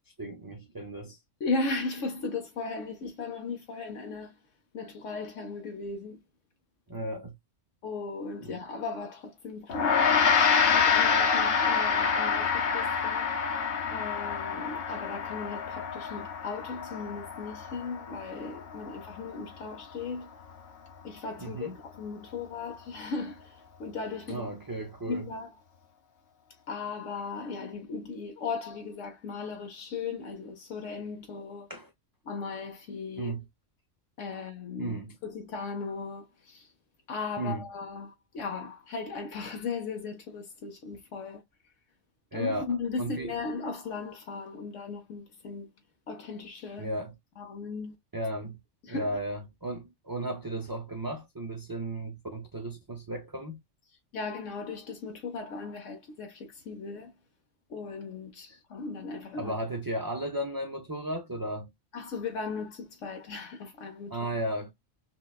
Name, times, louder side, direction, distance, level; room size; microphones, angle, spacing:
voice 1, 0.2-1.2 6.9-7.4 8.4-8.6 21.4-21.8 24.3-25.3 31.7-31.9 33.2-33.4 34.8-35.1 37.4-37.7 42.3-42.6 43.0-43.3 46.8-47.1 48.1-48.6 48.9-53.6 59.3-61.7 64.1-64.7, right 1 dB, 30° right, 0.4 m, -35 dB
voice 2, 1.4-4.4 4.7-6.2 7.8-10.3 10.7-13.3 13.9-20.3 21.0-24.5 24.7-25.6 26.7-31.7 32.2-33.3 34.2-36.7 37.1-41.4 42.3-45.7 46.1-46.9 47.4-48.0 48.8-49.2 54.1-57.1 57.7-59.5 61.9-64.1, left 4 dB, 80° left, 1.1 m, -37 dB
Gong, 9.7-19.2, left 6 dB, 55° left, 1.0 m, -27 dB
5.9 x 2.3 x 2.3 m
omnidirectional pair, 1.3 m